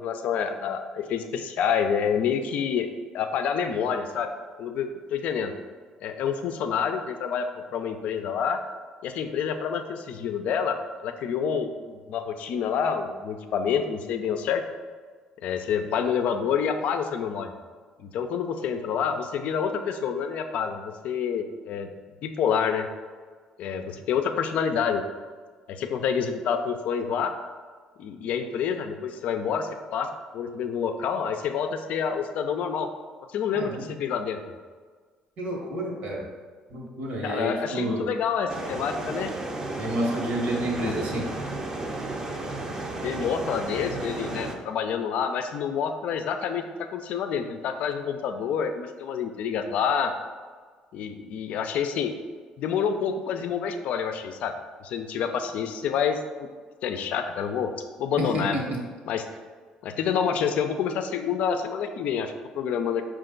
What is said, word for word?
em relação a, a efeitos especiais, é meio que apagar a memória, sabe? Eu tô entendendo. É, é um funcionário que trabalha para uma empresa lá, e essa empresa, para manter o sigilo dela, ela criou um, uma rotina lá, um equipamento, não sei bem o certo. É, você vai no elevador e apaga a sua memória. Então, quando você entra lá, você vira outra pessoa, não é nem apaga, você é bipolar, né? É, você tem outra personalidade. Aí você consegue executar funções lá, e, e a empresa, depois que você vai embora, você passa por esse mesmo local, aí você volta a ser o cidadão normal. Você não lembra o que você fez lá dentro. Que loucura, cara. Loucura. Cara, eu achei muito legal essa temática, né? E mostra o dia a dia da empresa, assim. Ele mostra lá dentro, ele né, trabalhando lá, mas não mostra exatamente o que está acontecendo lá dentro. Ele está atrás do computador, começa a ter umas intrigas lá, e, e achei assim, demorou um pouco para desenvolver a história, eu achei, sabe? Se você não tiver paciência, você vai, série chata, cara, eu vou, vou abandonar. mas, mas tenta dar uma chance, eu vou começar a segunda, segunda que vem, acho que eu tô programando aqui.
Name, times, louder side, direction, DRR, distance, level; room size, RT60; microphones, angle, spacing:
voice 1, 0.0-2.9 3.1-4.3 4.6-5.5 6.0-8.6 9.0-10.8 11.0-14.6 15.4-17.5 18.0-21.9 22.2-22.9 23.6-25.0 25.7-27.3 28.0-32.9 33.3-34.4 37.2-39.3 40.8-40.9 43.0-46.6 46.9-50.1 50.9-52.1 52.6-54.5 54.8-56.5 56.8-57.7 58.0-58.6 59.1-59.3 59.8-63.0, left 7 dB, 65° left, 7 dB, 0.4 m, -28 dB
voice 2, 33.5-34.0 35.4-36.2 36.7-38.1 39.7-41.3 58.2-58.6, right 1 dB, 65° right, -1 dB, 1.3 m, -29 dB
sound 1, 38.5-44.6, right 2 dB, 25° right, 0.6 m, -33 dB
5.1 x 2.5 x 3.8 m, 1.5 s
supercardioid pair, 85°, 3 cm